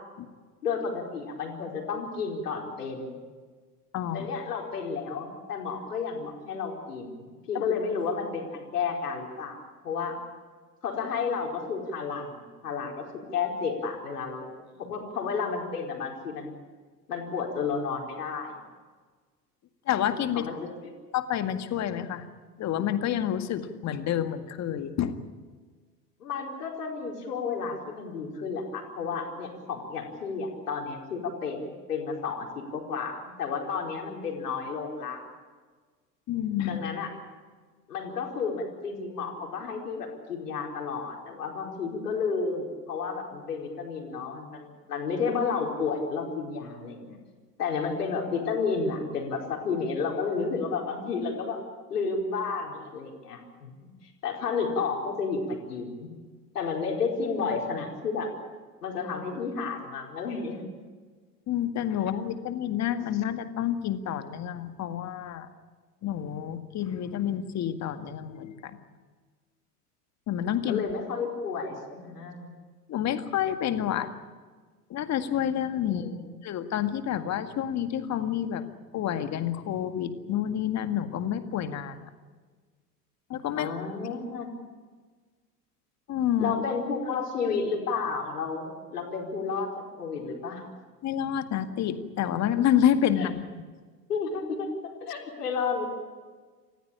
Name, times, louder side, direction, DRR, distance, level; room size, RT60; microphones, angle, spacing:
voice 1, 0.6-3.2 4.1-9.6 9.8-10.2 10.8-13.1 13.3-14.5 14.8-16.5 17.1-18.6 20.3-20.6 20.8-20.9 26.2-31.6 31.9-35.2 36.6-37.1 37.9-47.2 47.6-51.6 51.9-56.1 56.5-58.3 58.8-60.6 70.6-72.5 75.9-76.1 83.6-84.5 86.4-89.7 90.0-90.7 93.2-93.3 94.1-94.7 95.0-95.9, left 5 dB, 75° left, 0 dB, 4.7 m, -31 dB
voice 2, 3.9-4.3 7.5-7.6 19.9-20.5 21.1-22.3 22.6-25.1 36.3-36.8 61.5-65.5 66.0-68.8 70.3-70.8 72.9-74.1 74.9-76.0 76.4-78.7 78.9-82.1 83.3-83.7 86.1-86.5 91.0-93.4, left 10 dB, 35° left, 8 dB, 2.0 m, -28 dB
28.5 x 15.5 x 8.8 m, 1.5 s
figure-of-eight pair, 80°, 48 cm